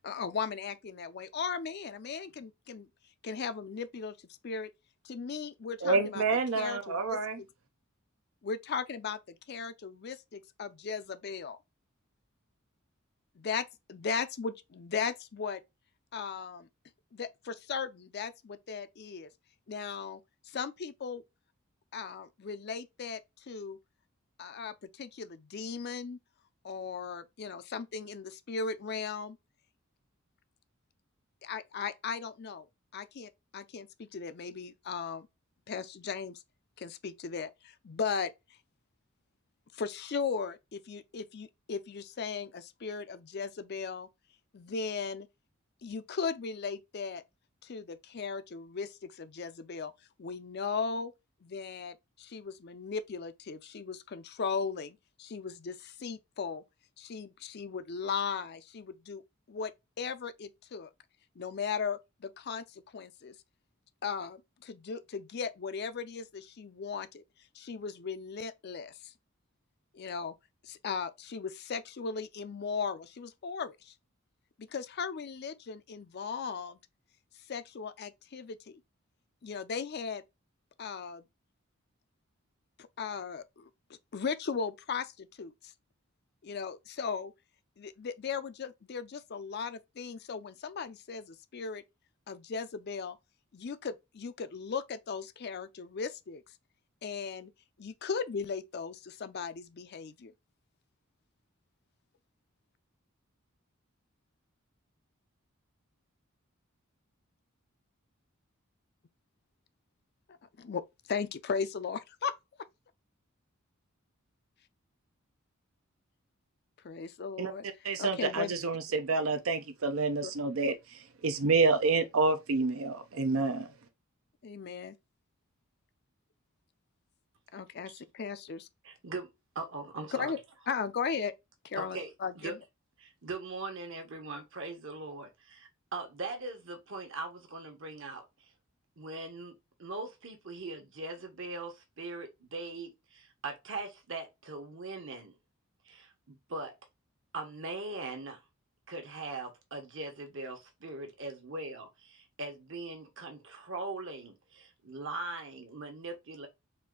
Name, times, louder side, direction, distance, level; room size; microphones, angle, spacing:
voice 1, 0.0-2.9 3.2-4.2 4.4-4.7 5.0-6.2 6.5-7.5 8.4-11.6 13.4-15.6 16.1-16.7 17.1-19.3 19.7-20.2 20.5-21.2 21.9-23.8 24.4-26.2 26.6-29.4 31.4-32.7 32.9-35.3 35.7-36.4 36.8-38.3 39.7-44.1 44.5-45.3 45.8-47.2 47.6-49.9 50.2-51.1 51.4-56.6 57.0-59.2 59.5-59.7 60.0-60.9 61.4-63.3 64.0-67.2 67.6-69.1 69.9-70.3 70.6-73.9 74.6-76.8 77.5-78.8 79.4-80.2 80.8-81.2 83.0-83.7 84.1-85.7 86.4-87.3 87.8-91.8 92.3-93.2 93.5-96.4 97.0-97.5 97.8-100.3 110.6-110.8 111.1-112.3 116.8-117.6 118.0-118.5 120.2-120.3 124.4-125.0 127.5-128.7 130.2-130.4 130.7-131.3 131.6-132.6, left 5 dB, 50° left, 0.5 m, -37 dB
voice 2, 5.8-7.4 117.4-117.5 117.8-123.7, right 3 dB, 80° right, 0.6 m, -28 dB
voice 3, 128.8-129.3 129.5-130.3 131.8-132.1 132.3-132.6 133.0-138.5 139.0-139.5 139.8-145.4 145.8-146.7 147.3-148.4 148.9-156.5, right 3 dB, 65° right, 1.1 m, -40 dB
4.4 x 2.6 x 3.7 m
head